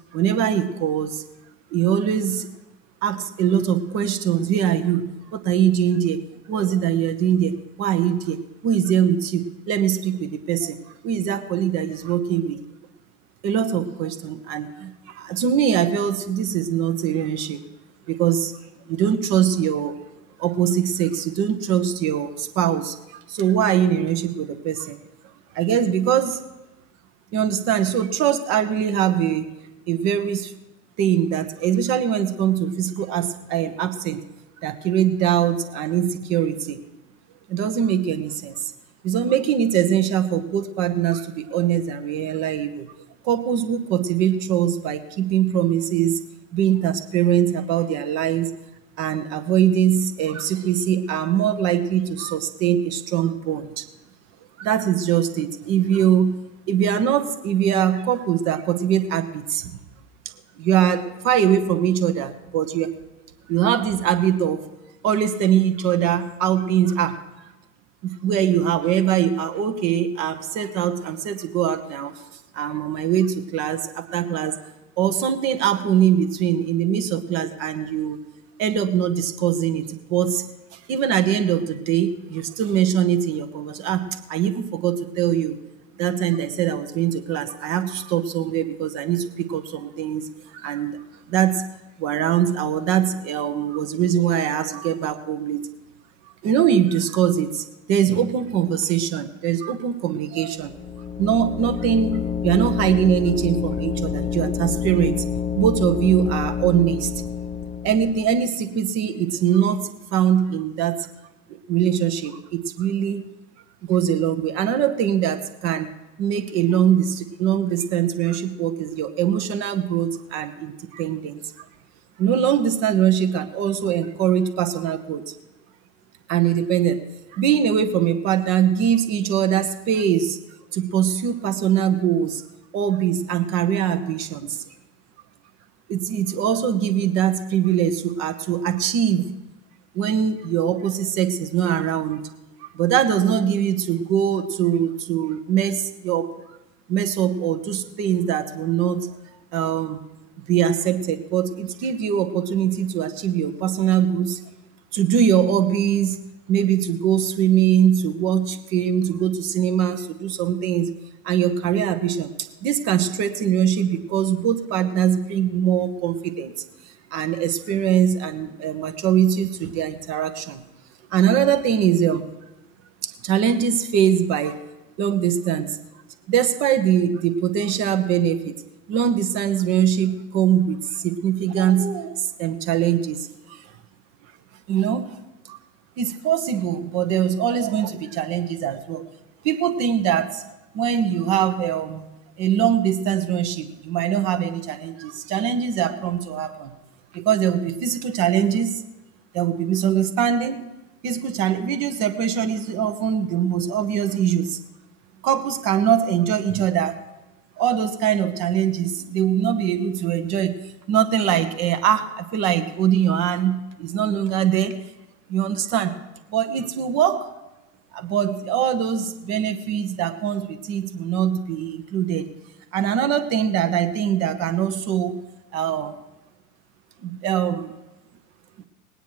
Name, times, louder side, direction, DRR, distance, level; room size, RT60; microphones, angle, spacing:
voice 1, 0.1-1.2 1.7-2.5 3.0-5.1 5.3-6.2 6.5-8.4 8.6-10.7 11.0-12.6 13.4-17.6 18.1-18.5 18.9-19.9 20.4-25.0 25.5-26.4 27.3-29.5 29.9-30.5 31.0-34.2 34.6-36.8 37.5-38.6 39.0-42.9 43.2-46.2 46.5-48.5 49.0-53.8 54.6-59.8 60.6-62.9 63.5-64.6 65.0-67.2 68.0-72.1 72.5-74.6 75.0-78.2 78.6-80.5 80.9-85.6 86.0-90.3 90.5-91.0 91.3-91.6 92.0-95.7 96.4-100.7 101.2-105.2 105.5-107.1 107.8-111.0 111.7-113.2 113.9-115.9 116.2-121.6 122.2-125.2 126.3-127.0 127.3-130.4 130.7-132.4 132.7-134.6 135.9-139.3 139.9-142.2 142.6-146.3 146.9-149.1 149.5-150.0 150.5-154.4 154.9-156.2 156.5-160.9 161.2-162.3 162.6-166.5 167.1-170.6 171.1-172.3 173.0-174.6 175.0-175.8 176.3-178.5 178.9-183.7 184.7-185.1 185.5-185.6 186.0-189.0 189.4-190.4 190.7-192.1 192.4-196.7 197.1-198.8 199.3-200.6 201.0-204.6 205.2-207.0 207.6-210.6 210.9-214.8 215.3-216.0 216.3-217.3 217.9-222.3 222.7-225.2 225.5-226.0 227.0-227.7, right 9 dB, 35° right, 9 dB, 1.1 m, -22 dB
sound 1, 100.6-108.3, left 7 dB, 10° left, 0.5 m, -28 dB
19.5 x 9.3 x 4.6 m, 1.0 s
figure-of-eight pair, 90°, 45 cm